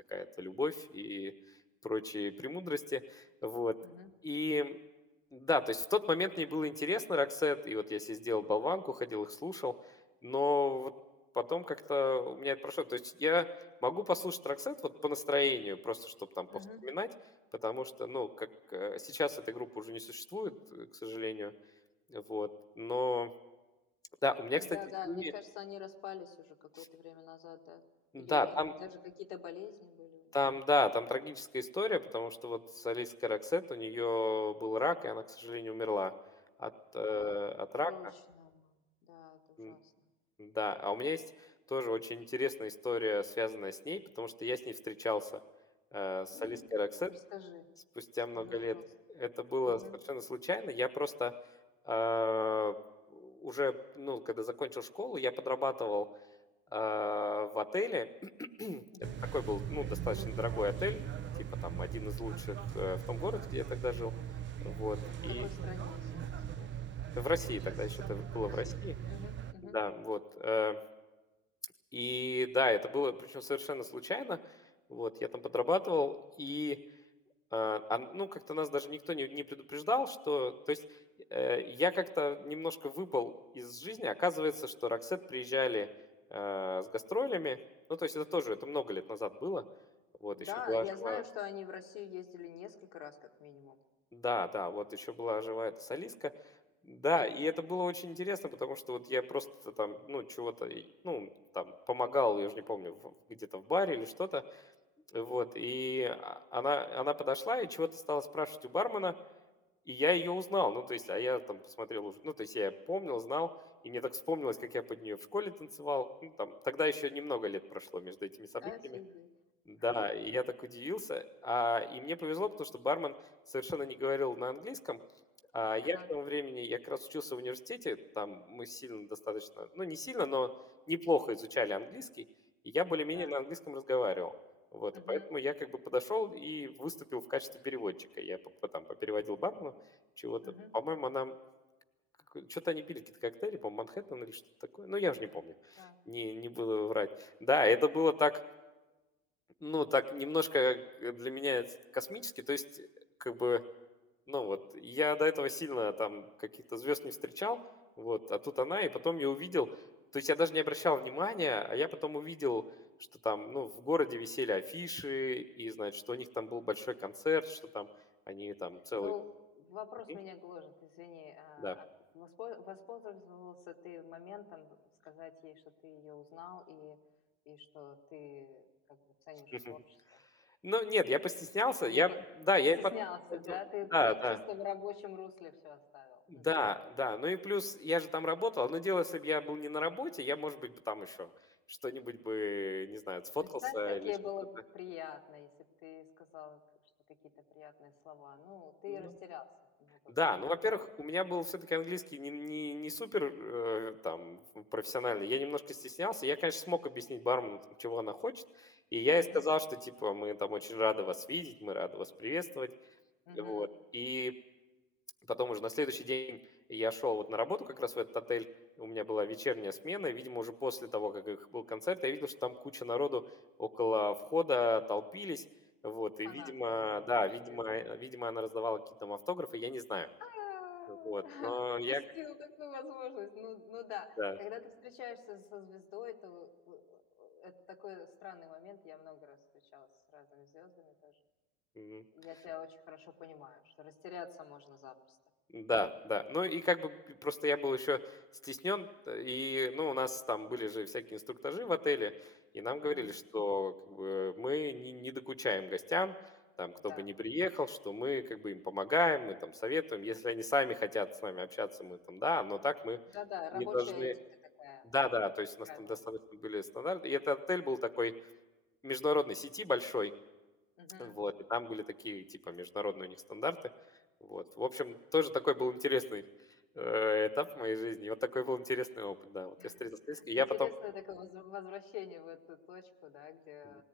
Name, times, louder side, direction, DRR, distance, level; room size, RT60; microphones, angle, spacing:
voice 1, 0.1-1.3 1.8-3.8 4.2-4.8 5.3-9.7 10.2-10.9 11.3-13.5 13.8-16.5 16.8-17.1 17.6-21.5 22.1-23.3 24.2-24.8 25.1-25.3 26.8-26.9 28.1-28.7 30.3-36.1 36.6-37.9 39.6-39.7 40.4-45.3 45.9-47.1 48.0-48.8 49.1-49.8 50.1-51.4 51.8-52.8 53.1-56.1 56.7-58.1 58.6-58.8 59.3-61.0 61.6-64.1 64.6-65.5 67.2-68.9 69.6-70.8 71.9-74.5 74.9-76.8 77.5-81.0 81.3-85.9 86.3-87.6 87.9-89.6 90.2-91.2 94.1-96.3 96.8-99.5 99.8-101.3 101.5-103.0 103.3-104.6 105.1-109.2 109.9-113.5 113.8-119.0 119.7-123.1 123.5-125.0 125.5-130.5 130.9-132.2 132.6-134.3 134.7-138.4 138.7-139.7 140.2-140.4 140.7-141.3 142.3-144.4 144.8-148.4 149.6-151.7 151.9-152.9 153.2-153.6 154.3-157.6 158.0-159.7 160.1-162.6 163.2-167.9 168.3-169.1 171.6-171.8 179.5-179.7 180.6-182.1 182.5-182.9 183.9-184.4 186.3-191.3 191.7-194.1 198.9-199.1 200.1-212.7 213.3-213.7 213.9-214.3 215.3-216.4 216.7-218.5 218.8-223.2 223.6-225.4 225.8-230.1 230.9-232.0 234.2-234.4 241.8-242.0 245.5-256.1 256.6-263.0 263.5-264.1 264.8-268.1 268.8-270.1 271.0-273.6 274.3-276.2 276.8-280.7 283.7-283.8, left 3 dB, 10° left, 11 dB, 1.2 m, -34 dB
voice 2, 16.5-16.8 24.6-27.8 28.2-30.4 37.1-37.5 37.9-38.8 39.0-39.9 46.3-46.8 47.1-47.7 48.3-48.9 49.6-50.0 58.9-59.2 65.3-66.7 68.4-68.8 69.1-69.8 90.3-93.8 97.2-97.5 118.6-119.3 119.8-120.1 125.8-126.1 133.1-133.3 134.9-135.3 140.4-140.7 145.8-146.0 169.0-169.3 169.5-171.9 172.1-177.0 177.5-179.0 179.3-180.2 181.9-182.2 182.8-186.7 193.6-195.5 195.8-196.6 197.5-199.5 199.8-200.0 200.6-200.8 209.2-209.4 213.3-213.7 226.2-227.1 227.5-227.8 230.2-239.4 239.7-241.1 242.1-245.2 252.8-253.1 256.8-257.1 263.1-264.1 264.6-264.9 265.6-266.0 270.8-271.2 279.6-279.8 280.1-283.8, left 10 dB, 85° left, 3 dB, 1.7 m, -46 dB
sound 1, 59.0-69.5, right 10 dB, 40° right, 0.8 m, -40 dB
19.0 x 17.5 x 9.1 m, 1.1 s
supercardioid pair, 95°, 30 cm